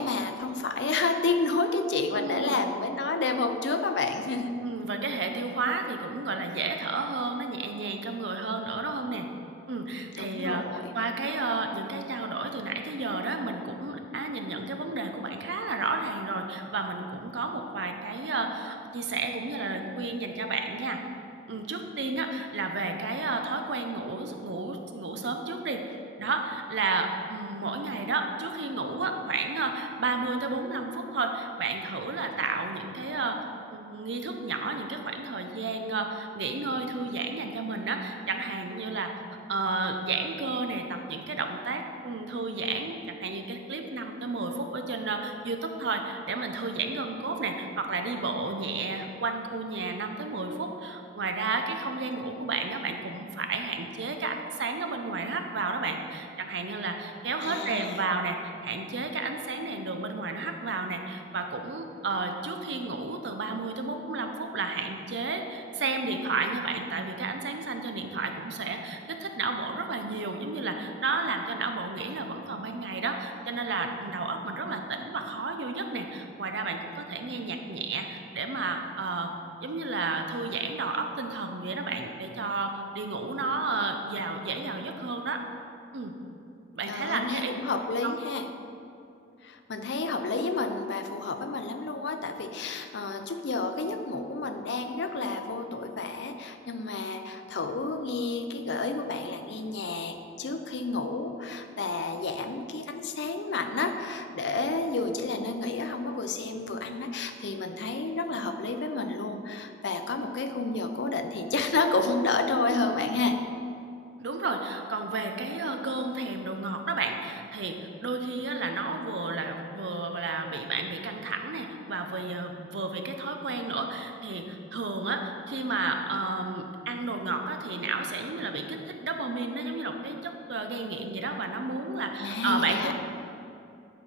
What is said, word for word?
mà không phải á tiếc nuối cái chuyện mình đã làm với nó đêm hôm trước á bạn. Ừm, và cái hệ tiêu hóa thì cũng, gọi là, dễ thở hơn, nó nhẹ nhàng trong người hơn nữa, đúng hông nè? Ừm, thì, Đúng ờ, rồi. qua cái, ơ, những cái trao đổi từ nãy tới giờ đó, mình cũng đã nhìn nhận cái vấn đề của bạn khá là rõ ràng rồi, và mình cũng có một vài cái, ơ, chia sẻ cũng như là lời khuyên dành cho bạn nha. Ừm, trước tiên á là về cái, ơ, thói quen ngủ s ngủ ngủ sớm trước đi. Đó, là, ừm, mỗi ngày đó, trước khi ngủ á, khoảng, ơ, ba mươi tới bốn lăm phút thôi, bạn thử là tạo những cái, ơ, ừm, nghi thức nhỏ, những cái khoảng thời gian, ơ, nghỉ ngơi, thư giãn dành cho mình á. Chẳng hạn như là, ờ, giãn cơ nè, tập những cái động tác, ừm, thư giãn, chẳng hạn như cái clip năm tới mười phút ở trên, ơ, YouTube thôi, để mình thư giãn gân cốt nè, hoặc là đi bộ nhẹ quanh khu nhà năm tới mười phút. Ngoài ra á, cái không gian ngủ của bạn á, bạn cũng phải hạn chế cái ánh sáng ở bên ngoài nó hắt vào đó bạn. Chẳng hạn như là kéo hết rèm vào nè, À. hạn chế cái ánh sáng đèn đường bên ngoài nó hắt vào nè, và cũng, ờ, trước khi ngủ từ ba mươi tới bốn lăm phút là hạn chế xem điện thoại nha bạn. Tại vì cái ánh sáng xanh trên điện thoại cũng sẽ kích thích não bộ rất là nhiều, giống như là nó làm cho não bộ nghĩ là vẫn còn ban ngày đó, cho nên là đầu óc mình rất là tỉnh và khó vô giấc nè. Ngoài ra bạn cũng có thể nghe nhạc nhẹ để mà, ờ, giống như là thư giãn đầu óc, tinh thần vậy đó bạn, để cho đi ngủ nó, ờ, vào dễ vào giấc hơn đó. Ừm, bạn thấy Ờ, là nghe cái ý cũng hợp lý hông? ha. Mình thấy hợp lý với mình và phù hợp với mình lắm luôn á, tại vì, ờ, trước giờ cái giấc ngủ của mình đang rất là vô tội vạ, nhưng mà thử nghe cái gợi ý của bạn là nghe nhạc trước khi ngủ và giảm cái ánh sáng mạnh á, để vừa chỉ là nơi nghỉ á, hông có vừa xem vừa ăn á, thì mình thấy rất là hợp lý với mình luôn. Và có một cái khung giờ cố định thì chắc nó cũng đỡ trôi hơn bạn ha. Đúng rồi, còn về cái, ơ, cơn thèm đồ ngọt đó bạn, thì đôi khi á là nó vừa là vừa là bị bạn bị căng thẳng nè, và vì, ờ, vừa vì cái thói quen nữa. Thì thường á, khi mà, ờm, ăn đồ ngọt á thì não sẽ giống như là bị kích thích dopamine, nó giống như là một cái chất, ơ, gây nghiện vậy đó, và nó muốn là, À, ờ, vậy bạn hả?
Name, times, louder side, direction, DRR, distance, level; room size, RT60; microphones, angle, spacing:
voice 1, 0.0-4.5 10.2-10.9 57.4-58.0 86.9-88.5 89.4-113.3 132.2-132.9, left 3 dB, 65° left, 7 dB, 0.5 m, -30 dB
voice 2, 2.1-2.7 4.6-9.3 9.7-21.0 21.5-33.4 33.7-39.1 39.5-79.3 79.6-85.4 85.9-86.1 86.7-87.5 88.0-88.1 112.7-113.0 114.2-132.9, right 3 dB, 70° right, 5 dB, 0.7 m, -32 dB
10.5 x 4.7 x 4.0 m, 2.6 s
head